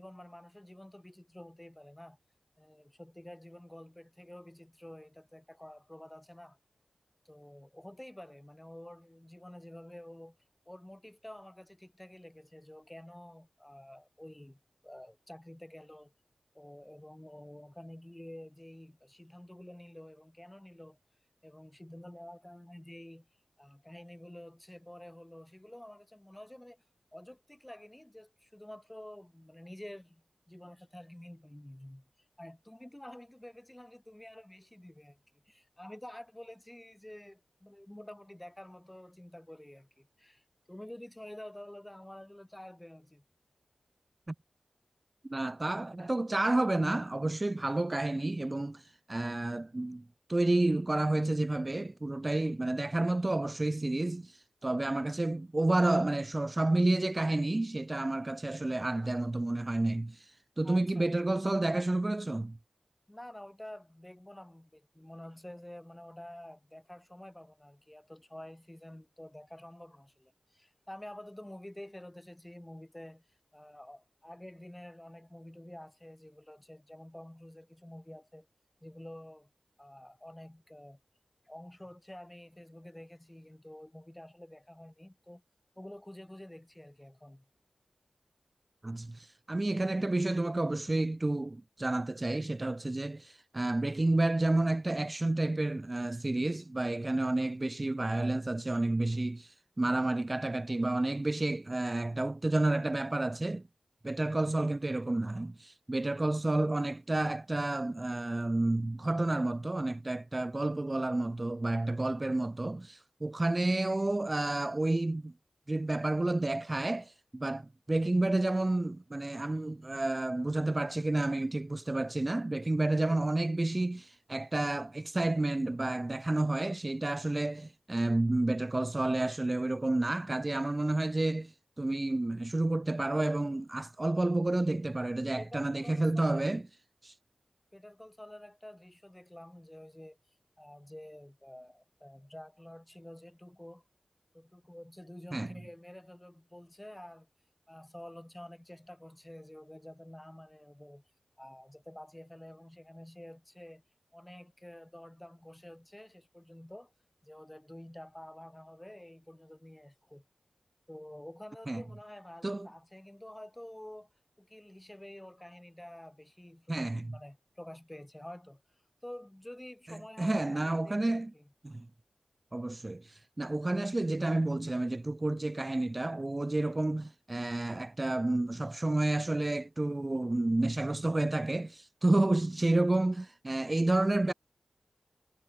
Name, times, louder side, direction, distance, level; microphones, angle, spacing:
voice 1, 0.0-2.2 2.6-6.6 7.3-10.4 10.7-16.1 16.5-21.0 21.4-23.3 23.6-26.8 27.1-30.2 30.5-32.0 32.4-35.2 35.5-43.2 60.6-61.1 61.8-61.9 63.1-73.3 73.5-78.5 78.8-79.5 79.8-81.0 81.5-85.4 85.8-87.5 123.1-123.2 135.4-136.5 137.7-140.2 140.6-143.8 144.3-147.3 147.7-151.0 151.4-153.8 154.1-156.9 157.2-160.2 160.9-164.1 164.4-166.8 167.1-168.6 169.0-171.5, left 1 dB, 15° left, 2.0 m, -49 dB
voice 2, 45.2-62.6 88.8-103.6 104.0-115.3 115.7-136.6 137.0-137.1 145.3-145.5 161.7-161.8 162.4-162.7 166.7-167.2 170.2-171.3 171.6-171.9 172.5-184.3, right 2 dB, 35° right, 0.5 m, -30 dB
cardioid pair, 50°, 0 cm